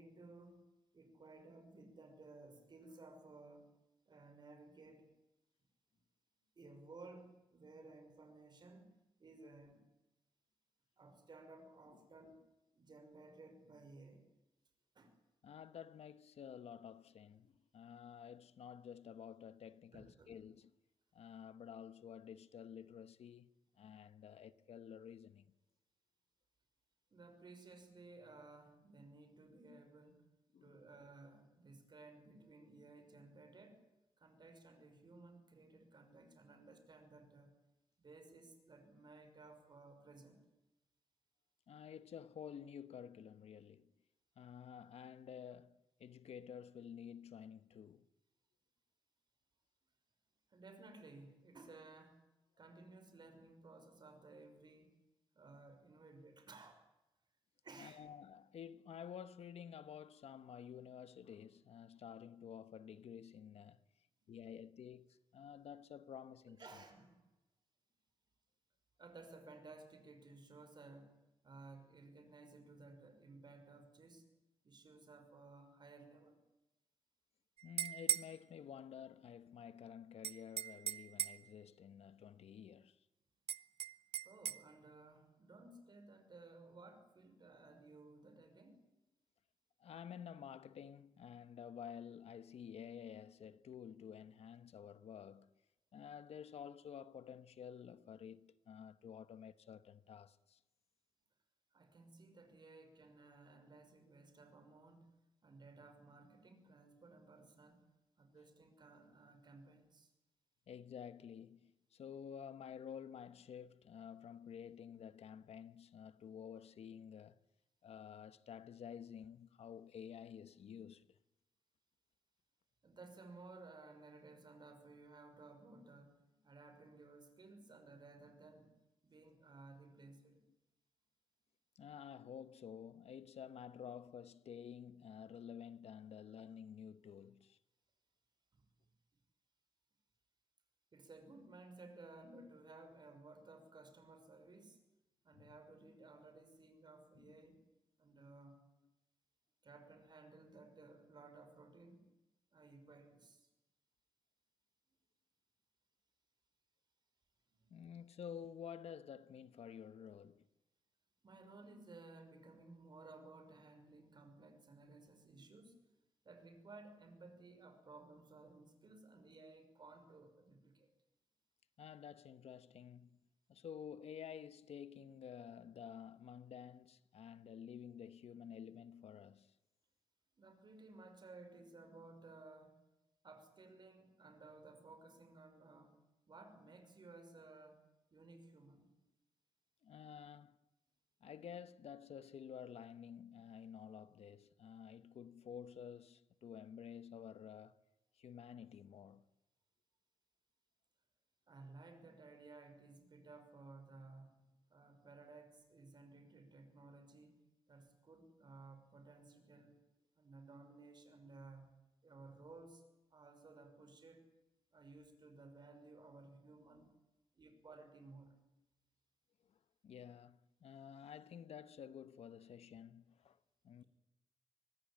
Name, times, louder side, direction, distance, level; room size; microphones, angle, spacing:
voice 1, 0.0-5.1 6.6-9.8 11.0-12.4 12.7-14.3 14.9-15.2 19.9-20.4 27.1-30.3 30.6-33.8 34.2-37.6 38.0-40.5 50.5-52.3 52.6-55.0 55.3-56.8 57.6-58.1 64.2-64.3 66.5-67.3 69.0-71.1 71.4-74.3 74.6-76.4 84.2-88.8 101.7-107.9 108.2-110.1 122.8-128.8 129.0-130.4 138.5-138.7 140.9-144.8 145.2-147.7 148.0-148.6 149.6-152.1 152.5-153.5 154.9-155.0 157.5-157.7 161.2-165.8 166.2-170.9 180.3-182.8 183.2-186.0 186.3-187.8 188.1-188.9 201.5-207.4 207.7-209.8 210.2-212.8 213.1-214.2 214.7-216.9 217.3-218.4, right 3 dB, 45° right, 5.8 m, -58 dB
voice 2, 15.4-20.7 21.1-23.5 23.8-25.5 30.5-30.8 41.7-43.9 44.4-48.0 57.8-63.8 64.3-66.6 77.6-83.0 89.8-95.5 95.9-100.6 110.7-117.4 117.8-121.2 131.7-137.6 145.3-145.5 147.2-147.4 157.7-160.5 171.8-173.2 173.5-179.5 189.8-190.6 191.2-197.8 198.1-199.2 219.5-219.6 219.8-223.4 223.6-223.8, left 8 dB, 80° left, 1.1 m, -52 dB
sound 1, 77.6-78.3 80.2-81.5 83.5-84.6, right 9 dB, 75° right, 1.0 m, -39 dB
25.0 x 19.5 x 8.8 m
wide cardioid pair, 120°, 10 cm